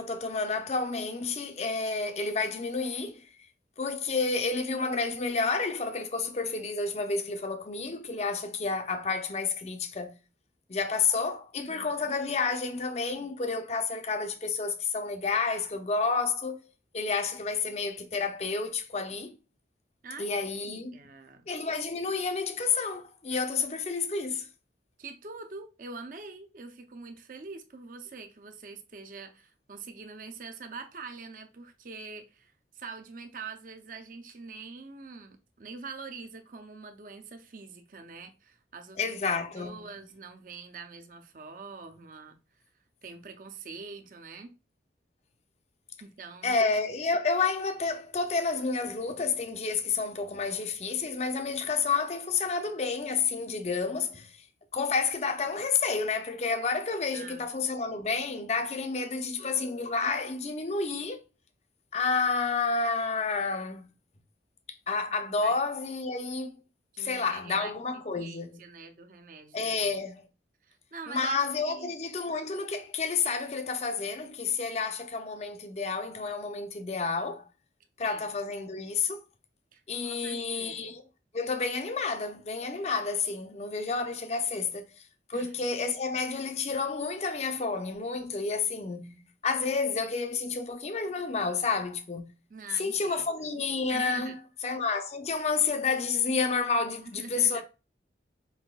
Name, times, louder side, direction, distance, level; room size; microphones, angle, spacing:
voice 1, 0.0-3.3 3.8-10.1 10.7-16.6 16.9-19.4 20.2-21.0 21.5-24.5 39.0-39.9 46.4-54.4 54.7-61.2 61.9-63.8 64.9-66.5 67.0-68.6 69.5-70.2 71.1-77.5 78.0-79.2 79.9-81.0 81.3-85.0 85.3-92.3 92.8-94.4 94.6-97.6, left 4 dB, 35° left, 0.5 m, -30 dB
voice 2, 20.0-21.5 25.0-39.1 39.5-42.3 43.0-44.5 46.0-46.6 57.1-57.4 65.4-65.5 66.9-67.7 68.2-70.0 70.7-71.9 78.0-78.3 79.7-80.9 85.3-85.5 92.5-93.2 93.9-94.3 97.2-97.5, right 4 dB, 50° right, 0.6 m, -45 dB
5.6 x 2.6 x 2.2 m
head